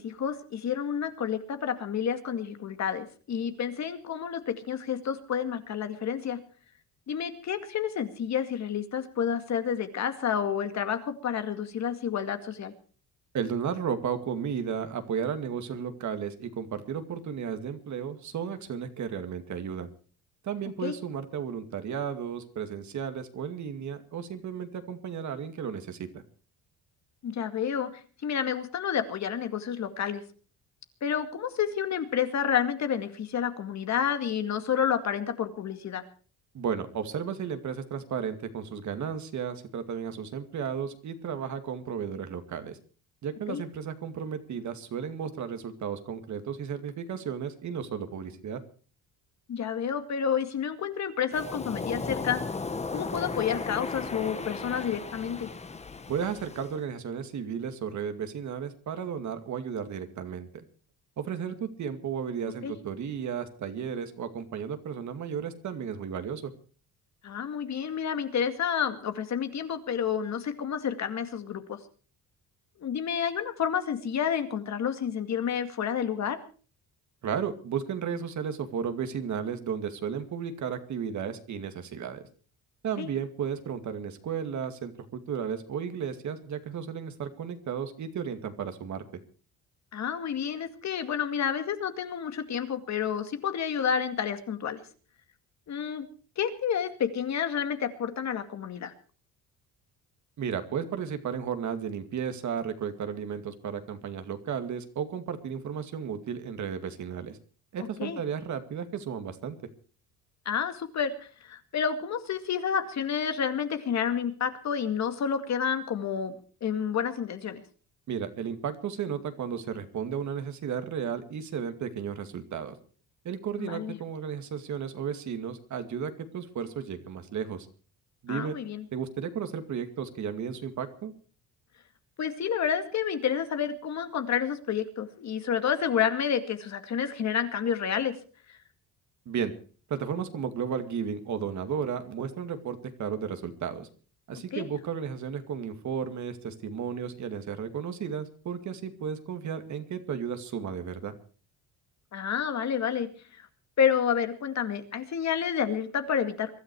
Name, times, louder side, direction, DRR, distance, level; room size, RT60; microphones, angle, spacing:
voice 1, 0.0-6.4 7.1-12.7 20.8-20.9 27.2-27.9 28.2-30.2 31.0-36.0 43.5-43.6 49.5-52.4 52.9-55.5 62.6-62.7 67.2-71.8 72.8-76.4 83.0-83.1 89.9-94.8 95.7-96.0 96.4-98.9 108.0-108.2 110.5-116.3 116.6-117.6 123.6-124.0 128.3-128.8 132.2-138.1 138.5-138.6 144.3-144.7 152.1-153.1 153.3-153.5 153.8-156.6, left 8 dB, 50° left, 8 dB, 2.2 m, -29 dB
voice 2, 13.3-19.9 20.4-26.2 36.5-42.8 43.2-48.6 56.1-60.6 61.2-66.5 77.2-82.3 82.8-89.0 100.4-107.4 107.7-109.6 118.1-122.7 123.2-127.7 128.2-128.6 128.9-131.1 139.3-139.5 139.9-143.9 144.3-151.1, right 7 dB, 50° right, 8 dB, 2.3 m, -34 dB
Waves surf, 51.3-56.8, left 4 dB, 20° left, 1.3 m, -36 dB
23.0 x 13.0 x 4.7 m, 0.39 s
cardioid pair, 125°, 36 cm